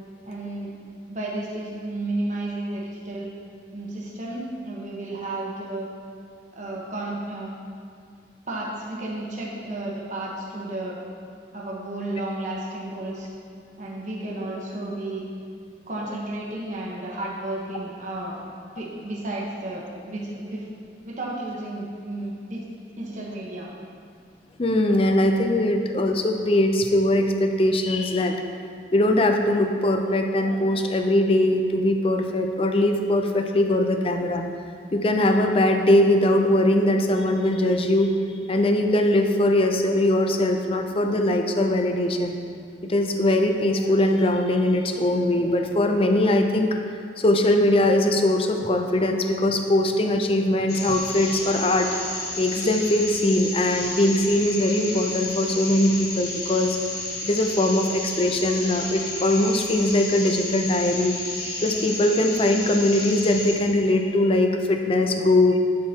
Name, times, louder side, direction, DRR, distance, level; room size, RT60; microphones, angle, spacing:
voice 1, 0.3-0.7 1.1-3.3 3.7-5.9 6.5-7.6 8.5-11.0 11.5-13.3 13.8-15.3 15.9-18.4 18.7-20.6 21.0-22.7 23.0-23.7, right 2 dB, 45° right, -4 dB, 1.1 m, -32 dB
voice 2, 24.6-28.4 28.9-34.4 34.9-38.1 38.5-42.4 42.8-46.7 47.2-56.8 57.2-65.6, left 1 dB, 30° left, 4 dB, 0.5 m, -21 dB
sound 1, 50.7-63.6, left 2 dB, 60° left, 1.6 m, -32 dB
8.4 x 7.5 x 2.9 m, 2.2 s
head